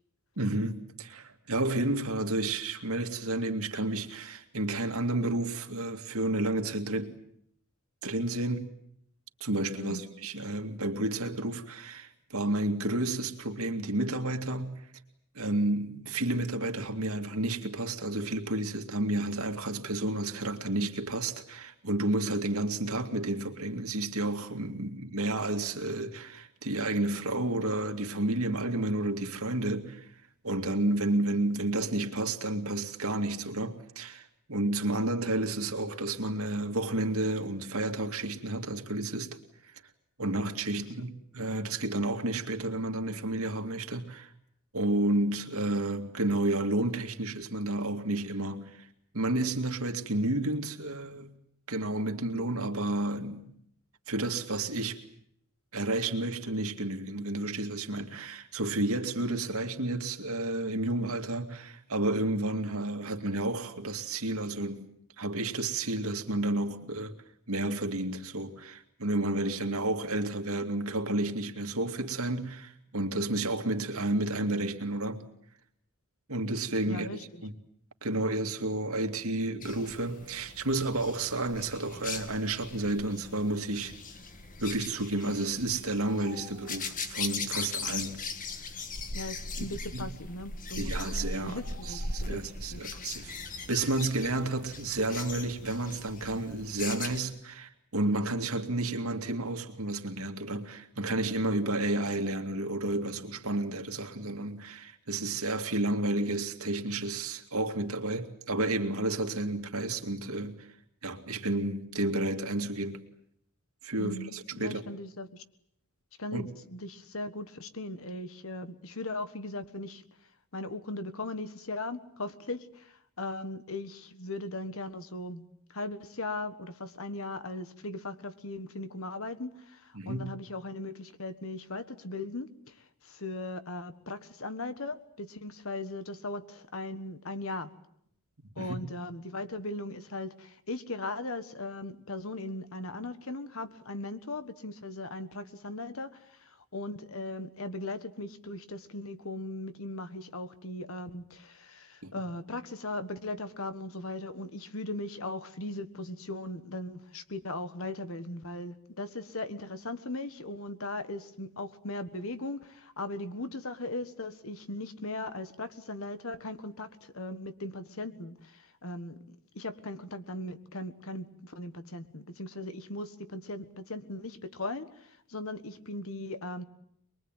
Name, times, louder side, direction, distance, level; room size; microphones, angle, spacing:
voice 1, 0.4-7.1 8.0-8.7 9.4-14.7 15.3-30.1 30.4-39.4 40.2-44.3 44.7-48.9 49.1-51.3 51.7-53.5 54.1-55.0 55.7-64.9 65.2-67.1 67.5-75.3 76.3-77.5 78.0-83.9 84.6-88.2 89.9-90.0 90.8-93.3 93.7-110.7 111.0-113.0 113.8-114.8 116.3-116.5 129.9-130.3 138.6-138.8 152.0-152.1, right 2 dB, 80° right, 2.5 m, -31 dB
voice 2, 76.9-77.4 89.1-90.9 91.4-92.4 92.7-92.8 113.9-115.4 116.2-120.0 120.5-132.7 133.0-137.7 138.6-176.6, left 2 dB, 70° left, 1.6 m, -38 dB
sound 1, 79.6-97.2, left 3 dB, 40° left, 1.7 m, -39 dB
23.0 x 23.0 x 9.2 m
head